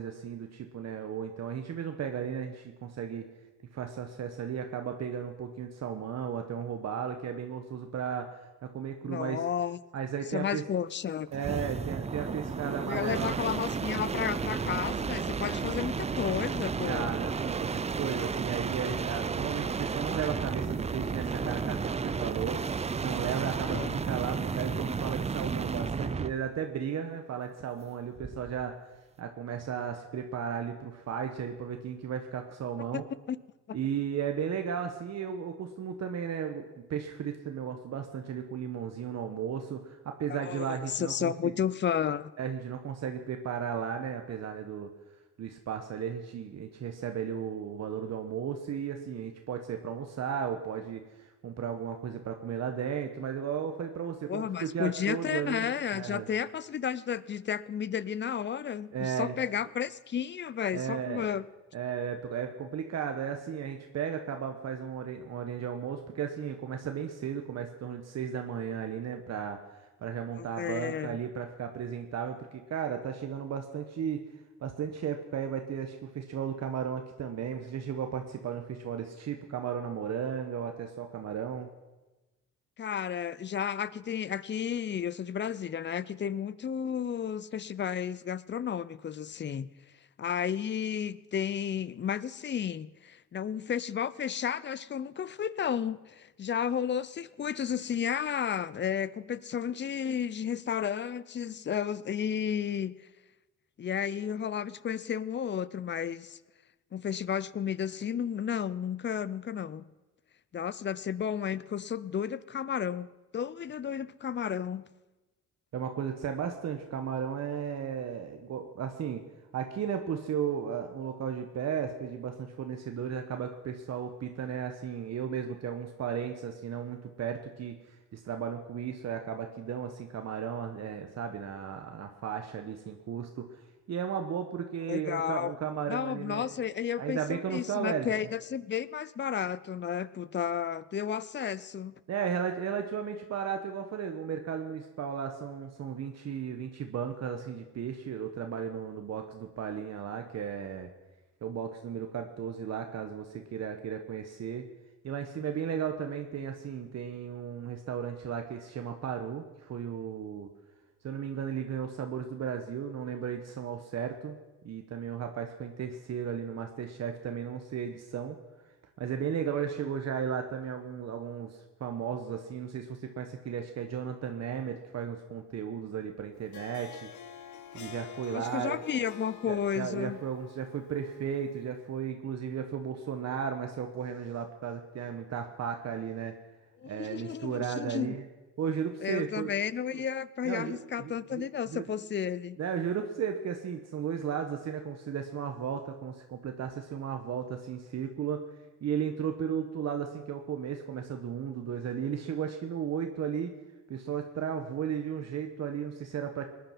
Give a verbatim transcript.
assim do tipo, né? Ou então a gente mesmo pega ali, né? A gente consegue, tem fácil acesso ali, acaba pegando um pouquinho de salmão ou até um robalo, que é bem gostoso pra, pra comer cru, mas, mas aí Nossa, tem a, mas pes... poxa, é, tem, tem a pescada eu ia levar mais. aquela rosquinha lá pra, pra casa, né? Você pode fazer muita coisa, pô. Ah, coisa assim, aí aí, normalmente o pessoal não leva a cabeça do peixe nessa carcaça que você falou, não leva, acaba de ficar lá, porque aí todo mundo fala de salmão bastante, ele até briga, né? Fala de salmão ali, o pessoal já, já começa a se preparar ali pro fight, ali pra ver quem que vai ficar com o salmão. E é bem legal assim, eu, eu costumo também, né? Peixe frito também eu gosto bastante ali com limãozinho no almoço. Apesar de lá a gente Nossa, eu não sou consegue, muito fã. a gente não consegue preparar lá, né? Apesar né, do, do espaço ali, a gente, a gente recebe ali o valor do almoço e assim, a gente pode sair para almoçar ou pode comprar alguma coisa para comer lá dentro, mas igual eu falei para você, como Porra, fica o mas dia podia todo ter, ali, né? Já é, tem a facilidade da- de ter a comida ali na hora. Só é, pegar fresquinho, velho. Só É, comer. é, é complicado. É assim, a gente pega, acaba, faz uma hora- uma horinha de almoço, porque assim, começa bem cedo, começa em torno de seis da manhã ali, né, pra, pra já montar a banca É, ali, pra ficar apresentável, porque, cara, tá chegando bastante, bastante época aí, vai ter, acho que o Festival do Camarão aqui também. Você já chegou a participar de um festival desse tipo, Camarão na Moranga, ou até só camarão? Cara, já aqui tem, aqui eu sou de Brasília, né? Aqui tem muitos festivais gastronômicos, assim. Aí tem, mas assim, não, um festival fechado, eu acho que eu nunca fui, não. Já rolou circuitos assim, ah, é, competição de, de restaurantes, é, os- e e aí rolava de conhecer um ou outro, mas um festival de comida assim, não, não, nunca, nunca não. Nossa, deve ser bom, hein? Porque eu sou doida pro camarão. Doida, doida pro camarão. É uma coisa que sai bastante. O camarão é go- assim, aqui, né, por ser o- a- um local de pesca, de bastante fornecedores, acaba que o pessoal opta, né, assim, eu mesmo tenho alguns parentes assim, não muito perto que eles trabalham com isso, aí acaba que dão assim camarão, é, sabe, na, na faixa ali sem custo. E é uma boa porque um, ca- um Legal. camarão Não, ali, nossa, né? e eu Ainda bem que eu pensando não sou nisso, né? Porque aí alérgico. deve ser bem mais barato, né? Por tá, ter o acesso. É, rela- relativamente barato, igual eu falei, o mercado municipal lá são, são vinte vinte bancas assim de peixe. Eu trabalho no, no box do Palinha lá, que é, é o box número quatorze lá, caso você queira, queira conhecer. E lá em cima é bem legal também, tem assim, tem um restaurante lá que se chama Paru, que foi o, se eu não me engano, ele ganhou os Sabores do Brasil, não lembro a edição ao certo. E também o rapaz ficou em terceiro ali no MasterChef, também não sei a edição. Mas é bem legal, já chegou já aí lá também alguns, alguns famosos assim, não sei se você conhece aquele, acho que é Jonathan Nemeth, que faz uns conteúdos ali pra internet. Ele já foi Eu acho que eu já lá, vi alguma já, já, já coisa. foi alguns, já foi prefeito, já foi, inclusive já foi o Bolsonaro, mas saiu correndo de lá por causa que tem muita faca ali, né? É, misturada ali. Pô, juro pra Eu você, foi. também não ia Não, ju- arriscar ju- tanto ali, ju- não, se eu ju- fosse ele. né, eu juro pra você, porque assim, são dois lados, assim, né? Como se desse uma volta, como se completasse assim uma volta assim em círculo. E ele entrou pelo outro lado, assim, que é o começo, começa do um, do dois ali. Ele chegou acho que no oito ali, o pessoal travou ele de um jeito ali, não sei se era pra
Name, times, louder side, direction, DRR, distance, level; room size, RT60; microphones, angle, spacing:
voice 1, 0.0-3.3 3.7-9.4 9.9-10.6 11.3-13.4 16.9-22.6 23.0-28.7 29.2-33.0 33.7-41.5 42.4-44.9 45.4-56.3 58.9-59.4 60.7-61.3 61.7-69.6 70.0-74.2 74.6-81.7 115.7-119.2 119.5-136.5 137.0-138.1 142.1-150.9 151.4-154.6 155.0-160.5 161.0-164.4 164.6-168.4 169.0-177.1 177.7-178.8 179.5-186.3 186.9-188.3 188.6-189.5 189.9-190.0 190.4-191.9 192.6-198.5 198.8-203.6 203.9-206.5, right 8 dB, 60° right, 5 dB, 1.2 m, -35 dB
voice 2, 9.0-9.8 10.3-11.3 12.9-17.1 23.6-24.0 32.9-33.0 33.3-33.4 33.7-33.8 40.3-42.3 54.3-61.5 70.4-71.2 82.8-89.7 90.2-102.9 103.8-106.4 106.9-109.9 110.5-113.1 113.3-114.9 134.9-135.5 135.9-142.0 178.3-180.2 186.8-188.1 189.0-192.6, left 8 dB, 35° left, 19 dB, 0.6 m, -32 dB
sound 1, 11.3-26.4 28.2-28.6, right 5 dB, 20° right, 0.5 m, -33 dB
Harp, 176.3-181.8, left 8 dB, 70° left, 1.2 m, -48 dB
19.5 x 10.5 x 5.9 m, 1.1 s
cardioid pair, 90°, 30 cm